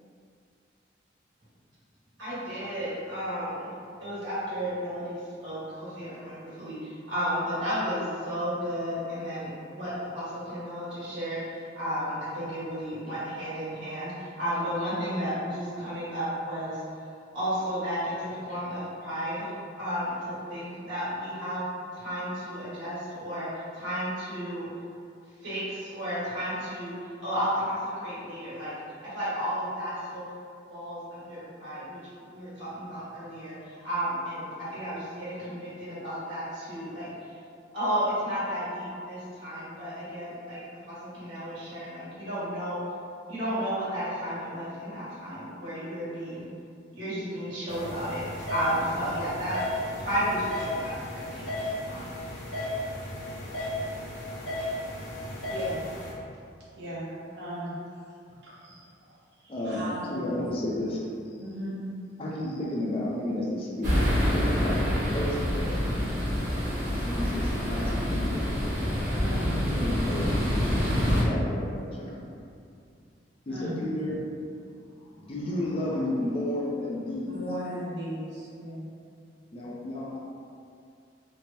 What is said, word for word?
I did. Um, it was after Melanie spoke. Hopefully, I remember fully. Um, but that was so good. And then what Apostle Kendall just shared, um, I think it really went hand in hand. Um, but one thing that was just coming up was also that it's a form of pride, um, to think that we have time to adjust or time to fix or time to, oh, I'll consecrate later. Like, I feel like all of that still falls under pride, which we were talking about earlier. Um, and I think I was just getting convicted about that too. Like, oh, it's not that deep this time. But again, like Apostle Canal was sharing, like you don't know, you don't know what that assignment was in that time where you're being, you're just being chill about it. Um, so yeah, that pride was just so good for me. Yeah, yeah. Um, Um, how? so I want to say this. Mm-hmm. I keep thinking about, even as we speak, I'm thinking about the first day Jesus asked Peter to come follow him on the journey. He said, Mm. Peter, do you love me more than these? More than these. Yeah. Now, now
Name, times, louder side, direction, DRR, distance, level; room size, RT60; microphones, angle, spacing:
voice 1, 2.2-3.7 4.0-16.8 17.3-19.5 19.8-21.6 21.9-24.7 25.4-26.9 27.2-28.7 29.0-30.3 30.7-32.0 32.3-37.3 37.7-40.6 40.8-42.8 43.3-46.4 46.9-49.6 50.0-51.4 51.8-52.1, equal, 85° right, -11 dB, 1.5 m, -33 dB
sound 1, 47.7-56.1, left 1 dB, 85° left, 0.9 m, -35 dB
voice 2, 55.4-55.8 56.7-57.7 58.4-58.8 59.4-60.4 61.4-61.8 69.2-69.6 73.5-73.8 77.3-78.9, equal, 70° right, -9 dB, 0.9 m, -37 dB
voice 3, 59.5-59.8 60.1-61.4 62.2-66.0 67.0-68.4 69.5-70.4 71.2-72.3 73.5-74.2 75.1-77.3 79.5-80.2, left 1 dB, 30° left, -4 dB, 0.4 m, -32 dB
sound 2, 63.8-71.2, equal, 40° right, 1.1 m, -26 dB
3.2 x 2.1 x 2.7 m, 2.4 s
head